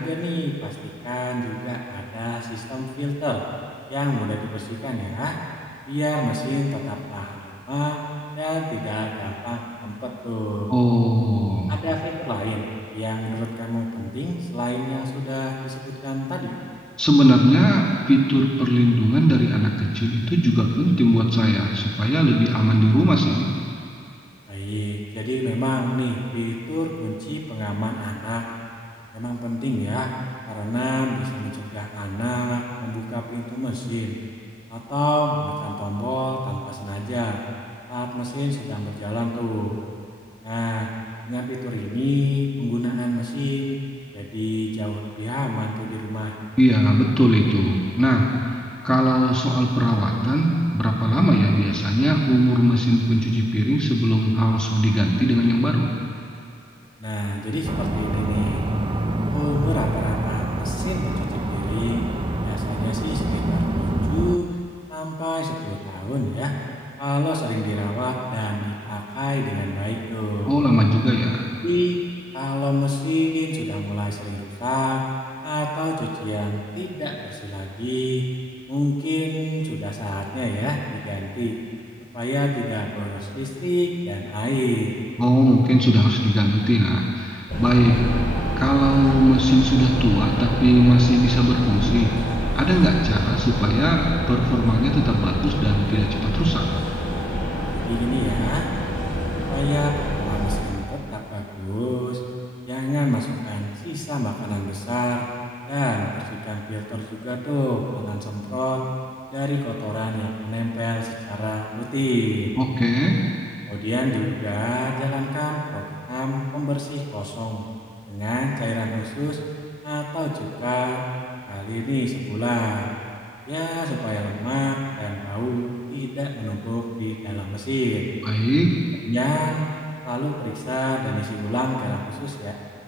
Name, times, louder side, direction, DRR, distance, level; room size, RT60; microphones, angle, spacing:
voice 1, 0.0-3.4 3.9-5.4 5.9-8.0 8.3-10.7 11.7-12.7 12.9-16.5 24.5-28.5 29.1-30.1 30.5-34.2 34.7-37.4 37.9-39.8 40.4-40.9 41.3-43.8 44.1-46.4 57.0-58.7 59.3-62.1 62.4-64.5 64.9-66.6 67.0-70.6 71.6-72.0 72.3-75.0 75.4-78.3 78.7-81.6 82.1-84.9 97.7-98.7 99.3-102.2 102.7-105.3 105.7-108.9 109.3-112.6 113.7-117.7 118.1-119.4 119.8-121.0 121.5-122.9 123.5-128.1 129.1-129.7 130.0-132.5, left 1 dB, 25° left, -1 dB, 2.1 m, -27 dB
voice 2, 10.7-11.8 17.0-23.5 46.6-48.3 48.8-55.9 70.5-71.5 85.2-88.0 88.6-92.1 92.5-96.7 112.6-113.2 128.2-128.7, equal, 5° left, -3 dB, 1.9 m, -19 dB
sound 1, 57.7-64.4, right 1 dB, 25° right, 0.7 m, -25 dB
sound 2, 87.5-100.6, equal, 45° left, 6.6 m, -26 dB
22.5 x 12.5 x 9.6 m, 2.5 s
head